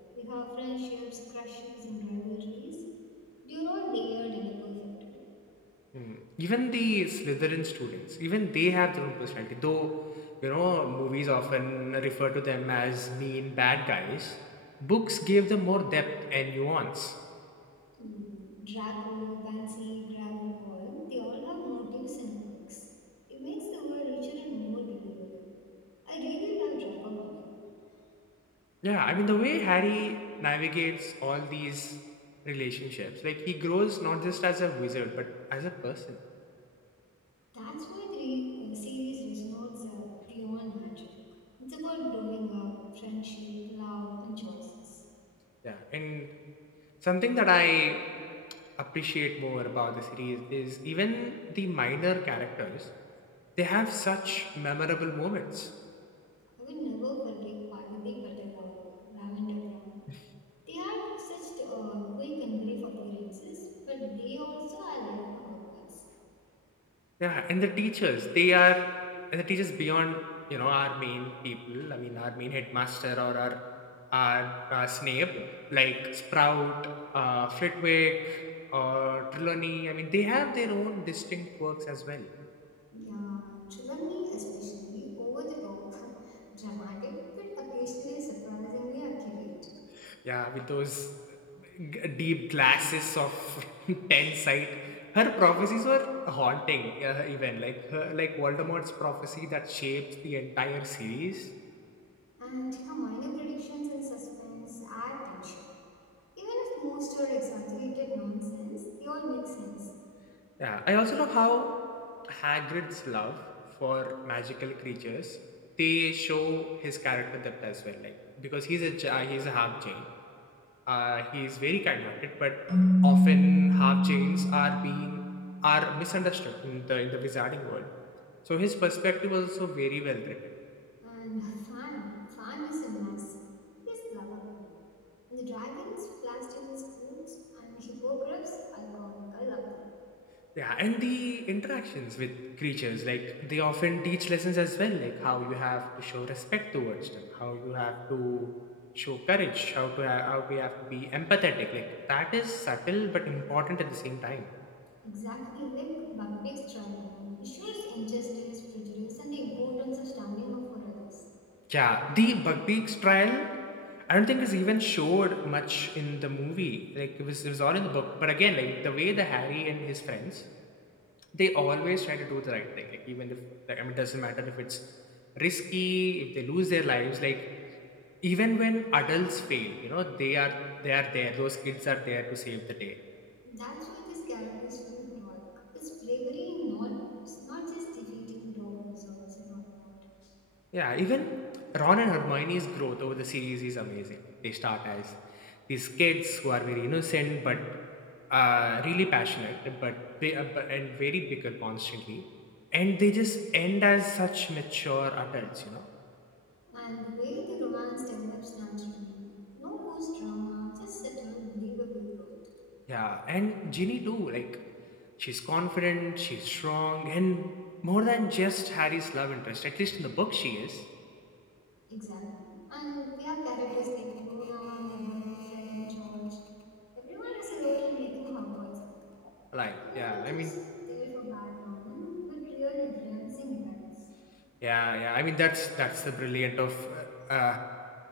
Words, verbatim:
like how friendships, crushes, and rivalries, they're all layered in a perfect way. Mm. Even the Slytherin students, even they have their own personality. Though, you know, movies often refer to them as mean bad guys, books gave them more depth and nuance. Hmm. Draco, Pansy, Gravenhall, they all have motives and quirks. It makes the world richer and more believable. I really love Draco Malfoy. Yeah, I mean, the way Harry navigates all these relationships, like he grows not just as a wizard, but as a person. That's why the uh, series resonates uh, beyond magic. It's about growing up, friendship, love, and choices. Yeah, and something that I appreciate more about the series is even the minor characters, they have such memorable moments. I will never forget Parvati Patel or Lavender Brown. They had such uh, quick and brief appearances, but they also are like Hogwarts. Yeah, and the teachers, they are, and the teachers beyond, you know, our main people, I mean, our main headmaster or our, our, uh Snape, like Sprout, uh, Flitwick, or Trelawney, I mean, they have their own distinct quirks as well. Yeah, Trelawney especially over the top, dramatic, but occasionally surprisingly accurate. Yeah, with those g- deep glasses of ten sight. Her prophecies were haunting, uh, even like her, like Voldemort's prophecy that shaped the entire series. And her minor predictions and suspense add tension. Even if most are exaggerated nonsense, they all make sense. Yeah, I also love how Hagrid's love for magical creatures they show his character depth as well. Like because he's a Ja- he's a half Jain. Uh, he's very kind-hearted, but often half Jains are being are misunderstood in the in the wizarding world. So his perspective was also very well written. And Fan, Fan is a mess. He's lovable. And the dragons, Plastical Schools, and Hippogriffs, iconic. I love them. Yeah, and the interactions with creatures, like they often teach lessons as well, like how you have to show respect towards them, how you have to show courage, how to ha- how we have to be empathetic. Like that is subtle but important at the same time. Exactly like Buckbeak's trial. It shows injustice, prejudice, and the importance of standing up for others. Yeah, the Buckbeak's trial, I don't think it's even showed much in the movie. Like it was, it was all in the book. But again, like the way the Harry and his friends, they always try to do the right thing. Like even if, like, I mean, it doesn't matter if it's risky, if they lose their lives. Like even when adults fail, you know, they are they are there. Those kids are there to save the day. That's why these characters feel heroic. It's bravery in all forms, not just defeating rogue wizards and whatnot. Yeah, even Ron and Hermione's growth over the series is amazing. They start as these kids who are very innocent but uh, really passionate, but they uh, but- and very bicker constantly, and they just end as such mature adults. You know. And the way the romance develops naturally. No forced drama, just settled, believable growth. Yeah, and Ginny too. Like she's confident, she's strong, and more than just Harry's love interest. At least in the book, she is. Exactly. And we have characters like Luna, Neville, Fred, and George. Everyone has a role in making Hogwarts happen. Like, They're yeah, not I mean, just there for background, but real influencing events. yeah, yeah. I mean, that's that's the brilliant of uh,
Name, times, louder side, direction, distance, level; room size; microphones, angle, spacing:
voice 1, 0.1-2.8 3.4-5.3 18.0-22.8 23.3-25.5 26.1-27.4 37.5-41.1 41.6-45.0 56.6-60.0 60.7-65.9 82.9-89.7 102.4-105.7 106.4-109.8 131.0-133.2 133.9-134.7 135.3-139.8 155.0-161.1 183.5-185.4 185.7-190.0 206.7-212.3 221.9-226.4 227.0-228.9 229.8-230.5 230.9-233.9, left 1 dB, 75° left, 5.5 m, -38 dB
voice 2, 5.9-14.4 14.8-17.2 28.8-32.0 32.4-36.2 45.6-46.3 47.0-48.2 48.8-52.9 53.6-55.7 60.1-60.2 67.2-73.7 74.1-82.3 89.9-91.1 91.6-101.5 110.6-111.9 112.3-113.5 113.8-115.4 115.8-120.1 120.9-122.7 123.0-125.2 125.6-127.9 128.5-130.4 140.6-148.5 148.9-154.5 161.7-163.7 164.1-170.4 171.3-173.4 173.7-174.8 175.4-177.5 178.2-183.0 190.7-197.8 198.3-202.2 202.7-205.9 212.9-214.6 215.2-217.5 217.8-220.8 229.5-230.5 234.6-237.6, left 3 dB, 40° left, 1.5 m, -29 dB
Keyboard (musical), 122.7-125.4, left 1 dB, 35° right, 6.6 m, -23 dB
25.0 x 22.5 x 6.9 m
head